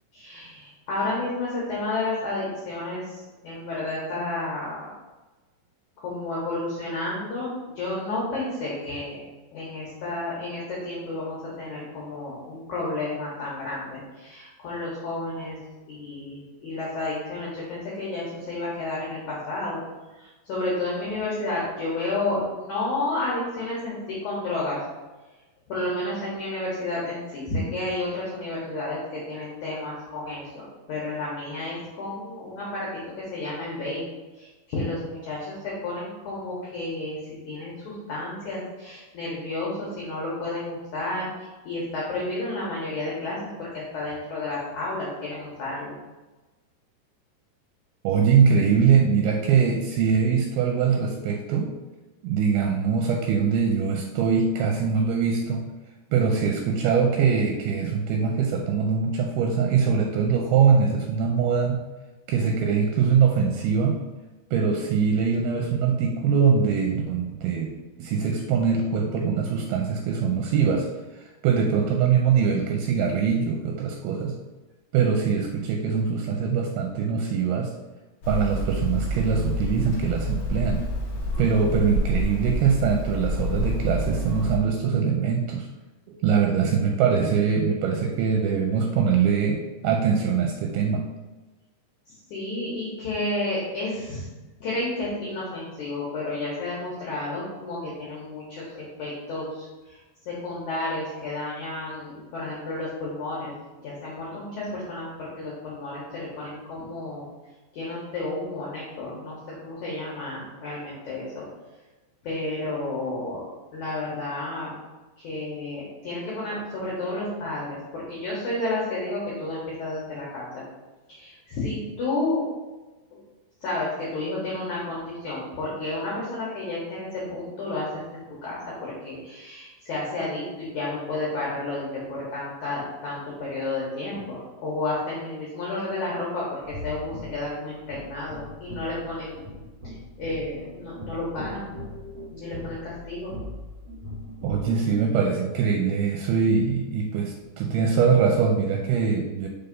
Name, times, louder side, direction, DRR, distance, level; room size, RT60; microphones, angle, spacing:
voice 1, 0.1-4.9 6.0-9.2 9.5-15.6 15.9-19.8 20.2-24.8 25.7-30.6 30.9-32.9 33.3-34.0 34.4-37.2 37.4-41.3 41.6-45.9 92.1-94.3 94.6-100.0 100.3-103.5 103.8-107.2 107.7-109.4 109.6-111.4 112.2-113.4 113.7-114.7 115.2-120.6 121.1-122.4 123.6-127.9 128.1-139.4 139.8-141.7 142.3-143.3, left 2 dB, 60° left, -6 dB, 2.2 m, -31 dB
voice 2, 48.0-51.7 52.2-55.7 56.1-61.8 62.3-64.0 64.5-67.7 68.0-70.9 71.1-74.4 74.9-77.7 78.3-80.8 81.4-85.7 86.1-91.0 144.4-149.5, right 6 dB, 80° right, 2 dB, 2.3 m, -22 dB
Hammer, 78.2-84.6, equal, 80° left, 1.6 m, -28 dB
sound 1, 136.6-144.7, left 1 dB, 40° right, 1.6 m, -40 dB
5.7 x 4.0 x 5.3 m, 1.2 s
omnidirectional pair, 4.7 m